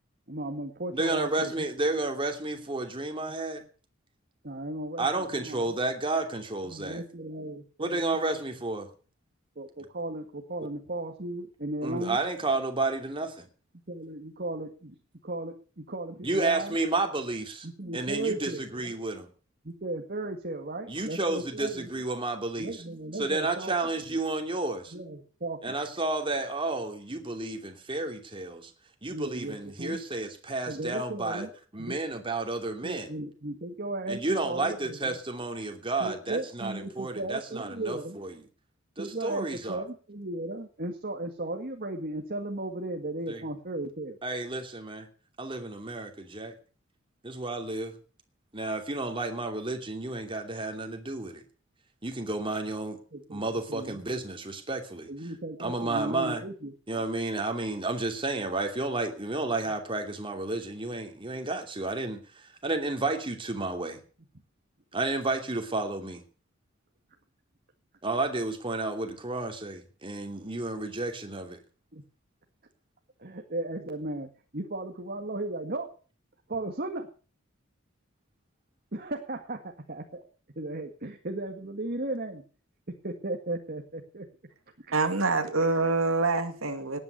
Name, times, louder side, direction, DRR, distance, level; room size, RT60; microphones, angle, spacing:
voice 1, 0.3-1.5 4.4-5.6 6.7-8.4 9.6-12.2 13.9-15.0 15.2-16.8 17.6-18.9 19.6-21.9 22.6-23.7 24.9-25.7 29.1-30.0 30.7-31.5 31.8-32.0 32.8-35.0 36.0-38.2 39.0-44.2 53.1-53.4 53.7-54.1 55.1-56.7 71.9-72.0 73.2-75.9 76.5-77.1 78.9-80.3 80.6-82.4 83.0-84.3 84.8-84.9, right 2 dB, 45° right, 3 dB, 2.0 m, -36 dB
voice 2, 0.9-3.6 5.0-7.0 7.8-8.9 11.8-13.5 16.2-17.7 17.9-19.3 20.9-22.8 23.2-24.9 25.6-28.7 29.0-31.5 31.7-33.1 34.1-38.4 39.0-39.8 43.3-43.4 44.2-45.1 45.4-46.5 47.2-48.0 48.5-51.4 52.0-53.0 53.3-55.1 55.6-56.4 56.9-64.0 64.9-66.2 68.0-71.6, right 2 dB, 25° right, 4 dB, 2.9 m, -31 dB
voice 3, 84.9-87.0, right 3 dB, 75° right, 7 dB, 2.2 m, -26 dB
18.5 x 9.9 x 6.9 m, 0.39 s
head